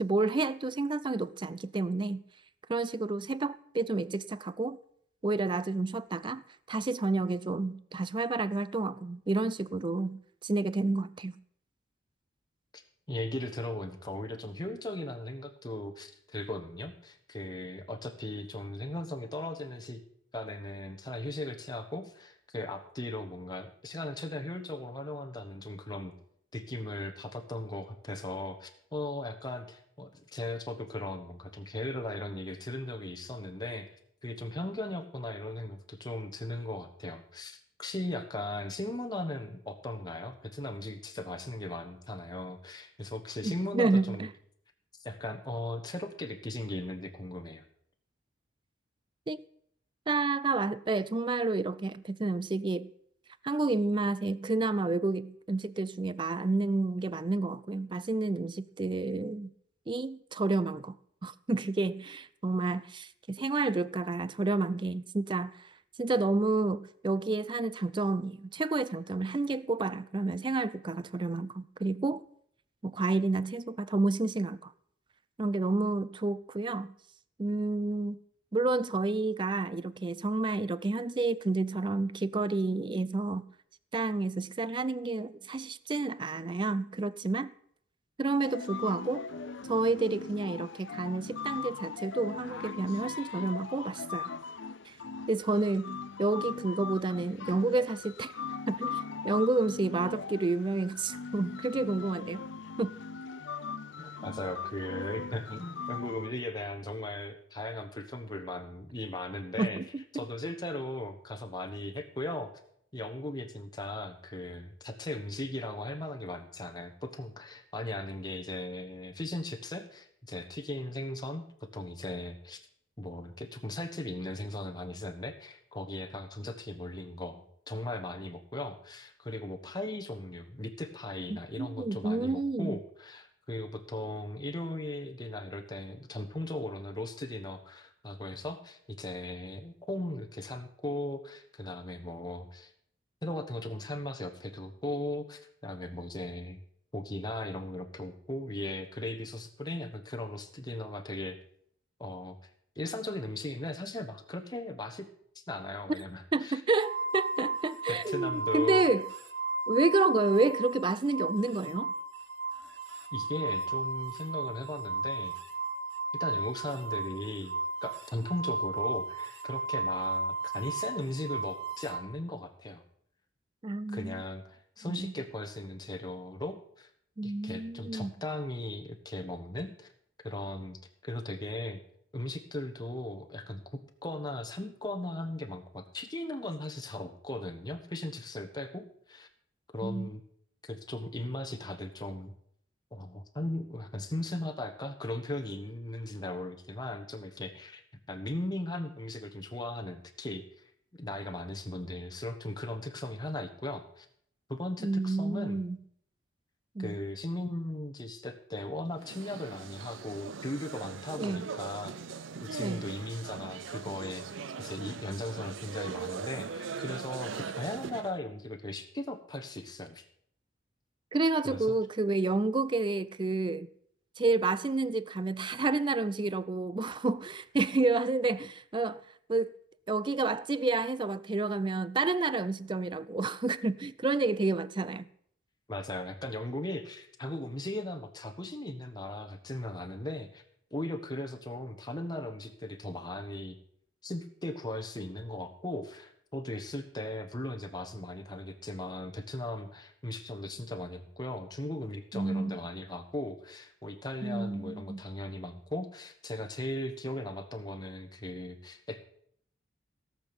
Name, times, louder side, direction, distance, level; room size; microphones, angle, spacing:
voice 1, 0.0-2.2 2.7-4.8 5.2-6.4 6.7-11.4 43.4-44.2 49.3-49.4 50.1-52.9 53.4-59.5 59.9-60.9 61.2-72.2 72.8-74.7 75.4-76.9 77.4-78.2 78.5-83.5 83.9-87.5 88.2-89.2 89.7-94.3 94.9-95.0 95.3-98.3 98.7-102.4 102.8-102.9 109.6-110.0 131.3-132.8 156.3-159.0 159.7-161.9 173.6-174.2 174.9-175.1 177.2-178.1 189.8-190.1 204.8-205.8 206.8-207.0 211.2-211.5 212.6-212.8 221.1-223.7 224.2-229.0 229.3-229.5 229.9-235.1 252.1-252.6 254.2-255.0, right 3 dB, 25° right, 0.4 m, -30 dB
voice 2, 13.1-20.0 20.3-26.1 26.5-33.9 34.2-44.3 45.0-47.6 104.0-109.8 110.1-112.5 112.9-121.4 121.7-122.6 123.0-142.7 143.2-146.6 146.9-151.4 152.0-152.5 152.8-155.0 155.3-156.6 157.9-158.8 163.1-165.3 166.2-167.5 167.8-172.8 173.9-176.9 177.2-179.9 180.2-181.8 182.1-189.3 189.7-190.2 190.6-192.3 192.9-200.6 200.9-204.1 204.5-205.6 206.8-214.2 214.6-220.0 221.4-221.7 235.7-240.4 240.7-243.6 244.0-259.0, left 1 dB, 20° left, 1.2 m, -38 dB
sound 1, 88.4-106.3, left 5 dB, 70° left, 0.6 m, -40 dB
sound 2, 156.8-160.8 161.1-172.0, right 3 dB, 65° right, 1.1 m, -34 dB
sound 3, 209.0-218.2, right 5 dB, 85° right, 0.5 m, -40 dB
17.0 x 6.1 x 7.0 m
head